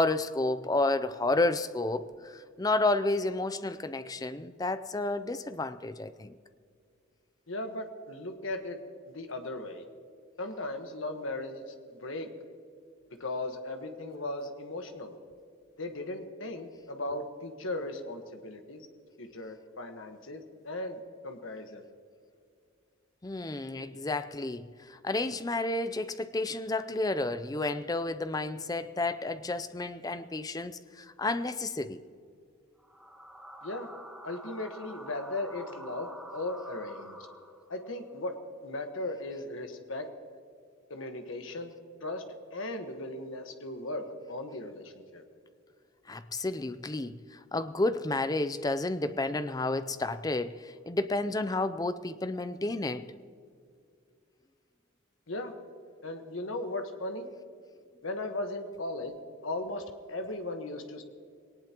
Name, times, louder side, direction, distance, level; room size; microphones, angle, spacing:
voice 1, 0.0-6.4 23.2-32.0 46.1-53.1, left 2 dB, 20° left, 0.5 m, -31 dB
voice 2, 7.5-8.8 9.1-9.8 10.4-11.6 12.0-12.3 13.2-15.2 15.8-18.8 19.2-21.8 33.6-33.9 34.2-37.1 37.7-38.3 38.6-40.1 40.9-41.7 42.0-42.2 42.5-45.2 55.3-55.5 56.0-57.3 58.0-59.1 59.4-59.8 60.1-61.0, left 2 dB, 75° left, 1.4 m, -37 dB
sound 1, 32.8-37.9, right 1 dB, 5° right, 1.3 m, -47 dB
21.5 x 18.5 x 3.0 m
head